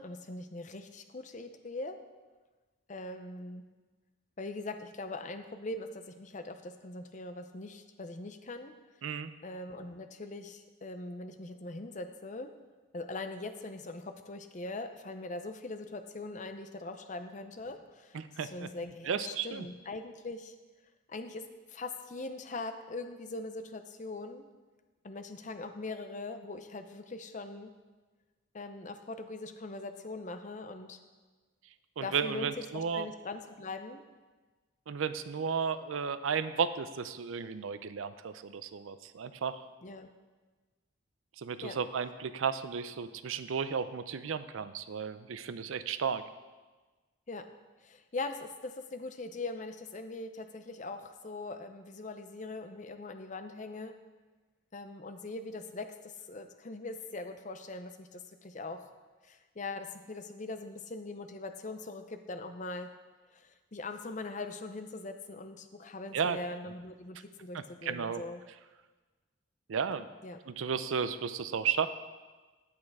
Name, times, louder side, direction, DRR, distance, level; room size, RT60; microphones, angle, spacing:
voice 1, 0.0-2.0 2.9-3.6 4.4-8.7 9.4-12.5 12.9-20.5 21.1-24.4 25.0-27.7 28.5-31.0 32.0-34.0 39.8-40.1 41.6-41.8 47.3-47.4 47.8-53.9 54.7-58.9 59.2-62.9 63.3-68.4 70.2-70.4, left 2 dB, 35° left, 8 dB, 0.6 m, -41 dB
voice 2, 18.1-18.7 19.1-19.7 32.0-33.1 34.9-39.6 41.4-46.2 66.1-66.4 67.8-68.2 69.7-70.1 70.5-72.0, right 6 dB, 75° right, 13 dB, 0.5 m, -33 dB
8.7 x 8.5 x 4.7 m, 1.3 s
head